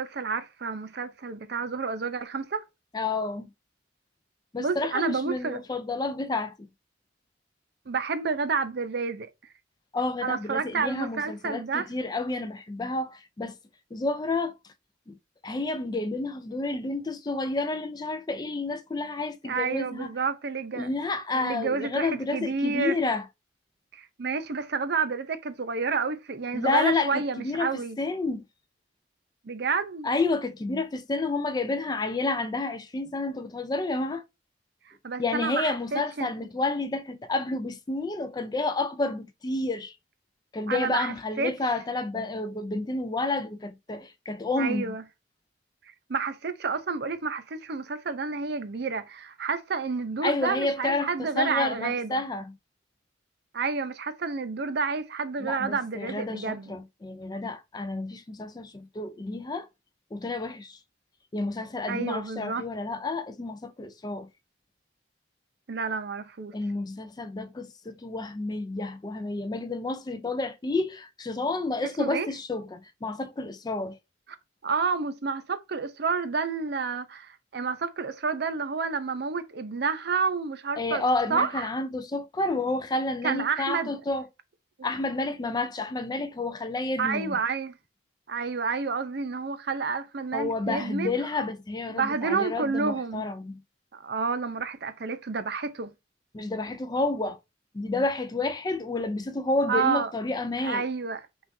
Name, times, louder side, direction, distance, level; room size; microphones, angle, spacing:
voice 1, 0.0-2.6 4.6-5.6 7.9-9.3 10.2-11.9 19.5-20.9 21.3-23.0 23.9-28.0 29.4-30.1 34.9-36.3 40.7-41.5 44.6-45.0 46.1-52.2 53.5-56.8 61.9-62.6 65.7-66.5 72.0-72.3 74.6-81.0 81.3-81.7 83.2-84.0 87.0-87.7 88.3-91.1 91.9-93.2 93.9-95.9 99.7-100.1 100.6-101.2, right 5 dB, 55° right, 0.5 m, -29 dB
voice 2, 2.9-3.5 4.5-6.5 9.9-13.6 13.9-14.6 15.1-15.2 15.4-20.1 20.7-23.2 26.5-28.4 30.0-34.2 35.2-39.9 40.5-44.9 50.2-52.6 55.4-59.7 60.1-60.8 61.3-64.3 66.5-74.0 80.8-84.3 84.8-87.4 90.3-93.6 96.3-97.4 97.7-100.8, left 2 dB, 20° left, 0.3 m, -30 dB
5.8 x 2.4 x 2.6 m
head